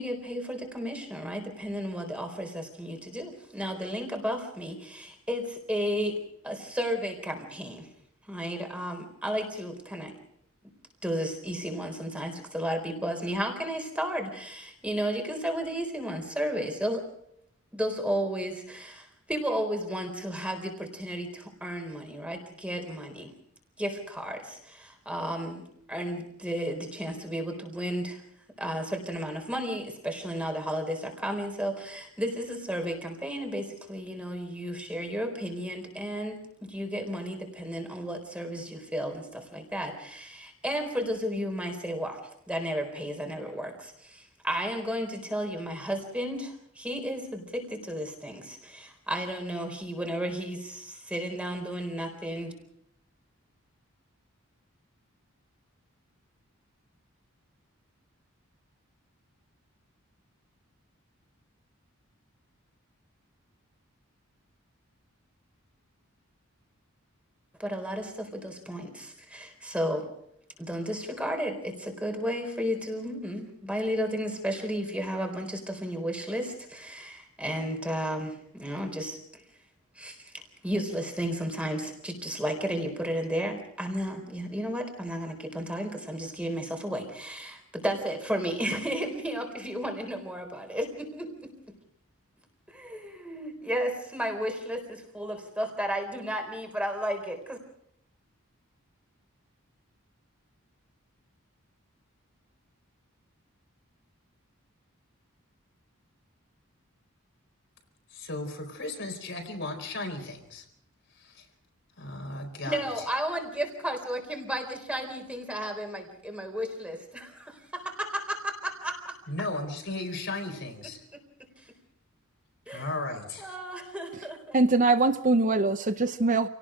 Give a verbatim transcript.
get paid for the commission, right? Depending on what the offer is asking you to do. Now, the link above me, it's a, a survey campaign, right? Um, I like to kind of do this easy one sometimes because a lot of people ask me, how can I start? You know, you can start with the easy one, surveys. Those, those always, people always want to have the opportunity to earn money, right? To get money, gift cards, um, earn the, the chance to be able to win a certain amount of money, especially now the holidays are coming. So this is a survey campaign, and basically, you know, you share your opinion and you get money depending on what service you fill and stuff like that. And for those of you who might say, wow, that never pays, that never works. I am going to tell you, my husband, he is addicted to these things. I don't know, he, whenever he's sitting down doing nothing, but a lot of stuff with those points. So don't disregard it. It's a good way for you to mm, buy little things, especially if you have a bunch of stuff on your wish list. And, um, you know, just useless things sometimes. You just like it and you put it in there. I'm not, you know what? I'm not going to keep on talking because I'm just giving myself away. But that's it for me. Hit me up if you want to know more about it. Yes, my wish list is full of stuff that I do not need, but I like it. Cause So for Christmas, Jackie wants shiny things. Uh, got no, it. I want gift cards so I can buy the shiny things I have in my in my wish list. No, I'm just gonna get you shiny things. All right. And then I want buñuelos, so just milk.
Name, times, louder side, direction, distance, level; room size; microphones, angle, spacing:
voice 1, 0.0-6.2 6.4-7.9 8.3-10.1 11.0-17.0 17.7-23.3 23.8-25.6 25.9-28.2 28.6-42.2 42.5-52.5 67.6-70.1 70.6-79.4 80.0-91.5 92.7-97.6 112.6-119.2 121.6-121.7 122.7-122.9 123.4-124.6, equal, 5° right, 4.1 m, -33 dB
voice 2, 108.1-110.6 111.1-111.5 112.0-113.1 119.3-121.0 122.7-123.5, left 2 dB, 55° left, 4.5 m, -35 dB
voice 3, 124.5-126.5, right 3 dB, 35° right, 0.7 m, -23 dB
28.5 x 18.5 x 5.1 m
head